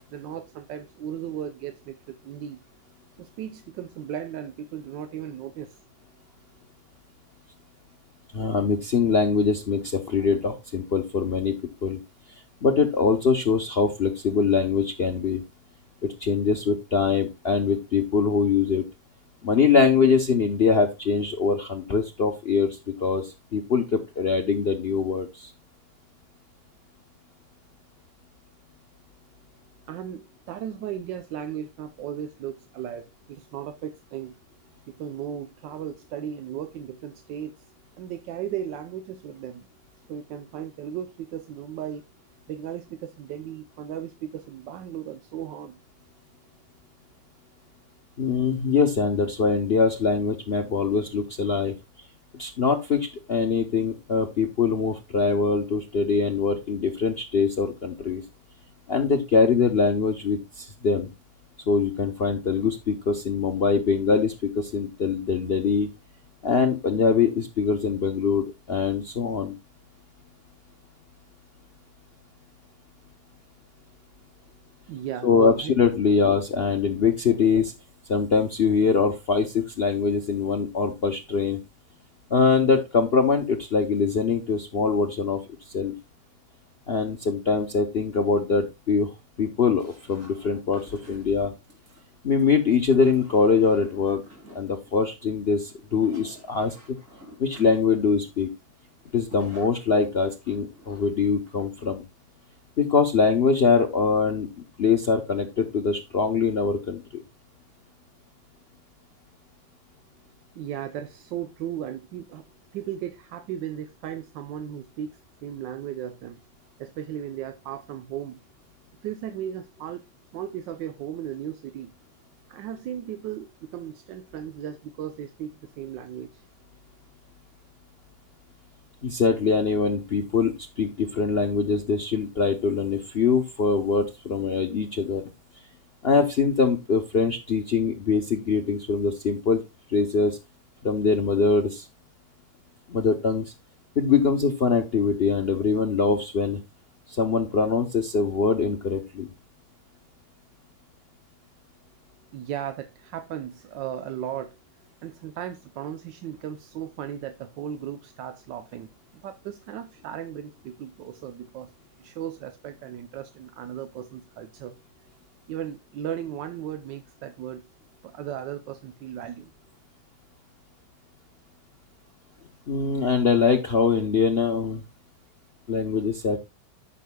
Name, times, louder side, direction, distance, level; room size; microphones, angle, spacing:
voice 1, 0.1-2.6 3.2-5.8 29.9-34.4 34.9-39.7 40.1-42.0 42.5-45.8 74.9-75.7 110.5-112.4 112.7-116.4 116.8-118.4 119.0-120.0 120.3-121.9 122.5-126.4 152.3-154.6 155.0-161.7 162.0-164.8 165.5-167.7 168.0-169.5, right 10 dB, 70° right, 1.3 m, -36 dB
voice 2, 8.3-11.6 11.8-12.0 12.6-15.4 16.0-18.9 19.4-25.5 48.2-51.7 52.4-58.2 58.9-61.1 61.7-65.9 66.4-69.5 75.2-77.7 78.1-81.6 82.3-85.9 86.9-89.1 89.4-91.5 92.2-94.2 94.5-97.0 97.4-98.5 99.1-102.0 102.8-104.5 104.8-107.2 129.0-135.2 136.0-139.6 139.9-140.4 140.8-141.9 142.9-143.5 144.0-146.6 147.1-149.3 172.7-174.8 175.7-176.4, left 5 dB, 65° left, 0.6 m, -23 dB
sound 1, 89.8-101.9, right 2 dB, 40° right, 3.1 m, -48 dB
13.5 x 6.4 x 2.2 m
omnidirectional pair, 2.2 m